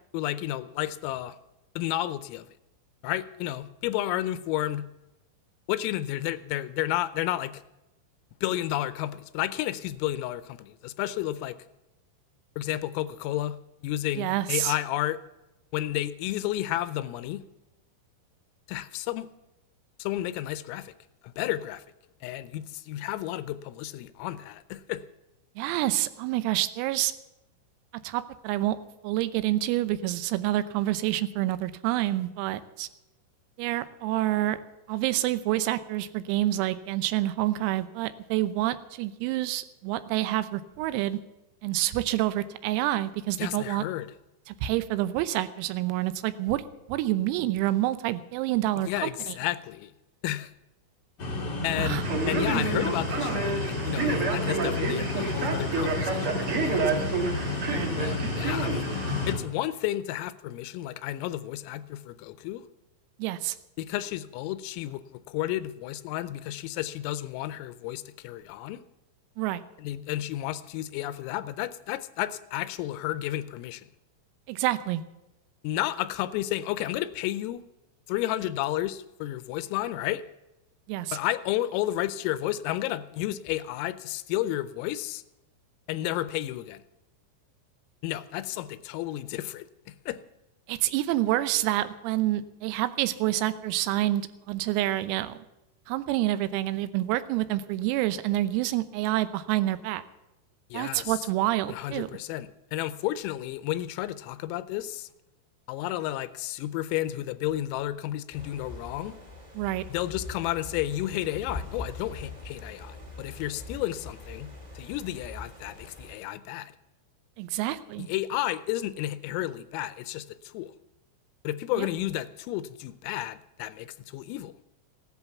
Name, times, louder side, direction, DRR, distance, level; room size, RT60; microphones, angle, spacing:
voice 1, 0.1-1.4 1.8-2.5 3.0-4.9 5.7-7.6 8.4-11.6 12.6-13.6 13.8-15.2 15.7-17.4 18.7-19.3 20.0-20.9 21.2-21.8 22.2-25.0 43.4-44.1 48.9-49.9 50.2-50.5 51.6-57.1 58.0-58.9 59.3-62.6 63.8-68.8 69.8-73.9 75.6-77.6 78.1-80.2 81.1-85.2 85.9-86.8 88.0-90.2 100.7-101.2 101.7-105.1 105.7-109.2 109.9-114.5 114.8-116.7 118.1-120.7 121.4-124.6, left 14 dB, 85° left, 14 dB, 3.3 m, -32 dB
voice 2, 14.2-14.8 25.6-27.1 28.0-28.8 29.0-32.9 33.6-34.6 34.9-41.2 41.6-43.9 44.5-46.6 46.9-49.4 51.8-52.0 57.7-57.9 63.2-63.6 69.4-69.6 74.5-75.0 80.9-81.2 90.7-95.4 95.9-100.0 100.7-102.1 109.6-109.8 117.4-118.1 121.8-121.9, right 15 dB, 90° right, 13 dB, 3.6 m, -28 dB
sound 1, 51.2-59.4, left 3 dB, 65° left, 1.0 m, -31 dB
Male speech man speaking, 52.0-59.3, right 4 dB, 40° right, 2.1 m, -29 dB
sound 2, 108.3-116.1, left 2 dB, 20° right, 1.2 m, -42 dB
16.0 x 11.0 x 7.1 m, 0.93 s
omnidirectional pair, 6.0 m